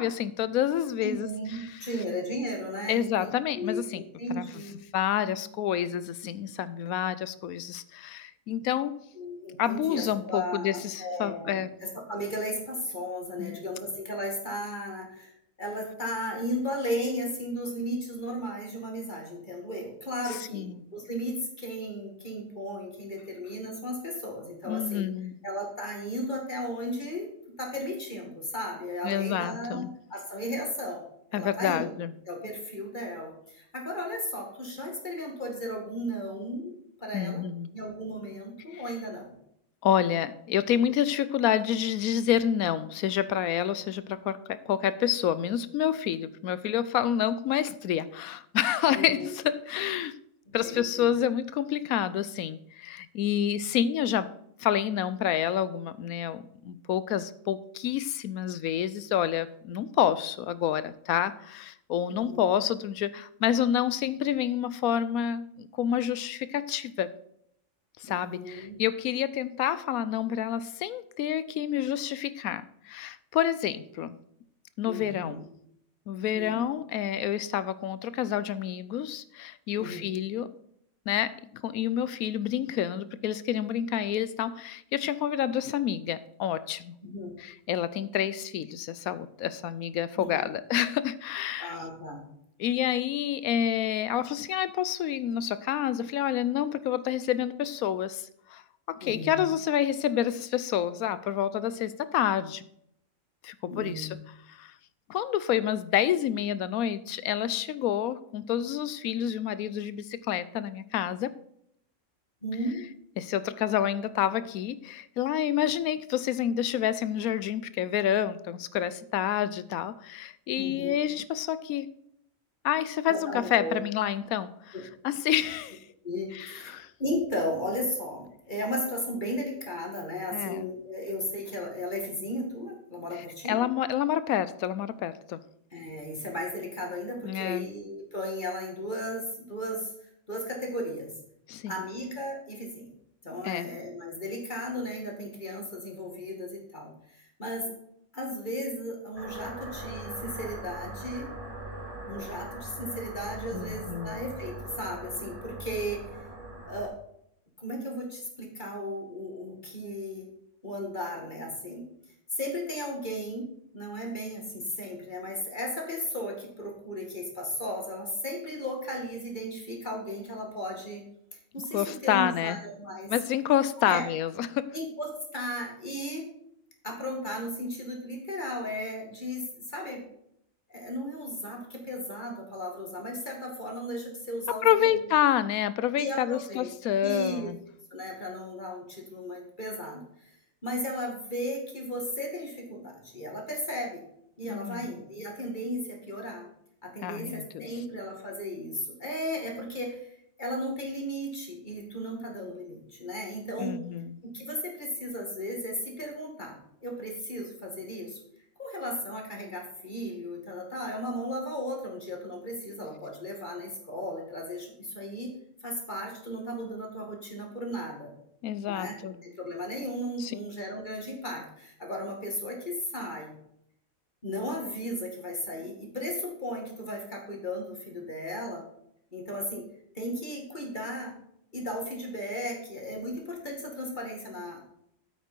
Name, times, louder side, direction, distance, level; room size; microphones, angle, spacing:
voice 1, 0.0-1.3 1.6-1.8 2.9-4.0 4.3-4.4 4.9-9.0 9.6-11.7 13.4-13.6 20.2-20.8 24.7-25.4 29.0-29.9 31.3-32.1 37.1-37.7 38.7-38.8 39.8-50.2 50.5-54.3 54.6-67.1 68.0-74.2 74.8-75.4 76.1-80.5 81.1-86.9 87.4-91.8 92.6-98.6 98.9-102.6 103.4-104.2 104.5-104.7 105.1-111.3 113.2-121.9 122.6-124.7 125.0-125.8 126.3-126.9 130.3-130.7 133.5-135.4 137.2-137.7 141.5-141.8 143.4-143.7 153.5-154.2 171.7-172.6 173.1-174.7 184.5-187.6 194.5-194.9 197.0-197.7 203.6-204.2 218.4-219.2 220.2-220.4, left 10 dB, 90° left, 1.1 m, -28 dB
voice 2, 1.0-4.8 9.2-25.1 25.4-27.3 27.6-31.0 31.3-31.9 32.3-37.4 37.7-39.3 48.9-49.4 50.6-51.1 62.1-62.5 68.1-68.8 74.8-75.5 76.3-76.6 79.7-80.2 87.0-87.4 90.1-90.5 91.6-92.2 99.0-99.5 103.7-104.1 112.4-112.8 120.6-120.9 123.1-123.8 124.7-124.8 126.0-133.7 135.7-139.9 140.3-141.1 141.7-142.9 143.2-147.7 148.1-151.3 152.1-156.0 156.7-157.0 157.6-160.3 160.6-161.9 162.4-163.5 163.7-171.0 171.3-173.1 173.8-174.0 174.7-176.3 176.8-180.0 180.7-185.0 185.9-186.7 187.0-187.5 187.9-190.3 190.6-194.0 194.4-196.5 196.8-203.8 204.3-208.2 208.6-215.3 215.6-218.1 218.7-219.0 219.2-223.3 224.2-228.7 229.1-229.6 229.9-231.2 231.5-234.6, left 1 dB, 35° left, 2.4 m, -35 dB
sound 1, 149.1-156.9, right 1 dB, 25° right, 2.4 m, -41 dB
8.9 x 8.1 x 4.5 m
omnidirectional pair, 1.5 m